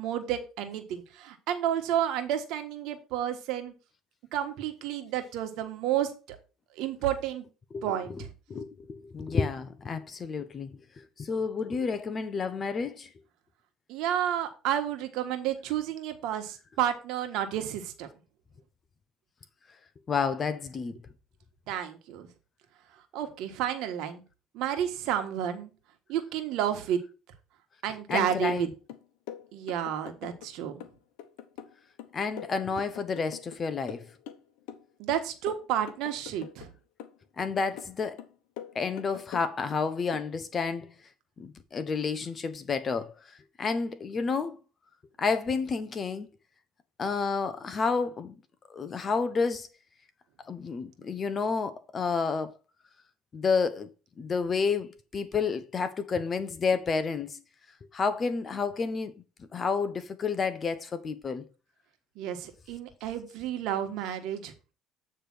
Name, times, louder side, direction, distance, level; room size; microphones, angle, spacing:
voice 1, 0.0-3.7 4.3-6.4 6.8-7.4 7.8-8.3 13.9-18.1 21.7-22.3 23.1-24.2 24.5-25.7 26.1-27.0 27.8-28.7 29.5-30.8 35.0-36.7 62.2-64.5, right 10 dB, 70° right, 1.4 m, -31 dB
voice 2, 7.7-8.2 8.5-13.1 20.1-21.0 28.1-28.7 32.1-34.0 37.4-38.2 38.7-40.9 41.4-44.6 45.2-46.3 47.0-48.4 48.7-49.7 50.5-52.5 53.3-53.9 54.2-57.4 57.9-59.1 59.5-61.4, left 5 dB, 30° left, 0.6 m, -30 dB
sound 1, 28.1-28.6 28.9-30.5 30.8-33.6 33.9-34.8 35.1-36.7 37.0-37.9 38.2-39.8 40.1-40.3, left 10 dB, 85° left, 0.9 m, -44 dB
8.5 x 3.3 x 6.0 m
cardioid pair, 115°, 0 cm